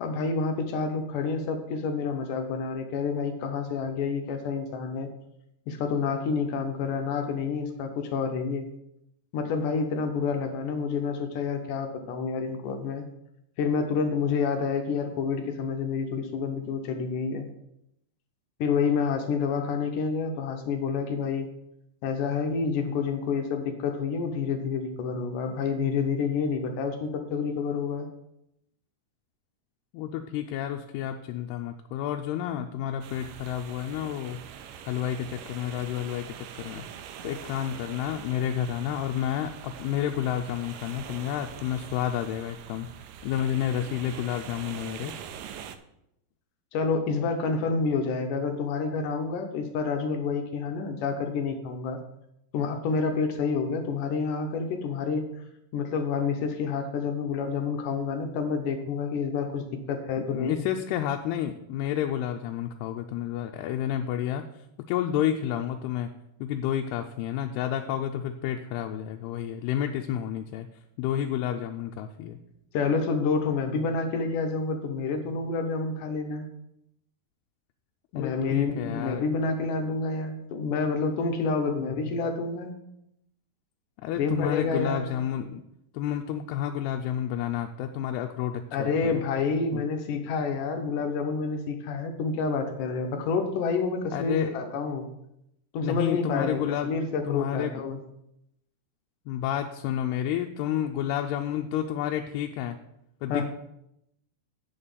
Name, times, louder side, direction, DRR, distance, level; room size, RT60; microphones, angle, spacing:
voice 1, 0.0-5.1 5.7-8.7 9.3-13.0 13.6-17.5 18.6-21.5 22.0-28.1 46.7-52.0 52.5-55.3 55.7-60.6 72.7-76.5 78.1-82.7 84.2-85.1 88.7-95.1 95.7-98.0 103.3-103.4, left 5 dB, 75° left, 5 dB, 2.0 m, -28 dB
voice 2, 29.9-34.4 34.9-36.8 37.2-42.9 43.2-45.1 60.2-66.1 66.4-70.7 71.0-72.4 78.1-79.4 81.8-81.9 84.0-85.6 85.9-89.2 89.7-89.8 94.1-94.5 95.8-96.9 97.3-97.8 99.3-102.8 103.2-103.4, left 10 dB, 90° left, 3 dB, 2.6 m, -30 dB
sound 1, 33.0-45.8, right 8 dB, 85° right, 1.9 m, -43 dB
8.7 x 5.7 x 6.8 m, 0.80 s
omnidirectional pair, 4.6 m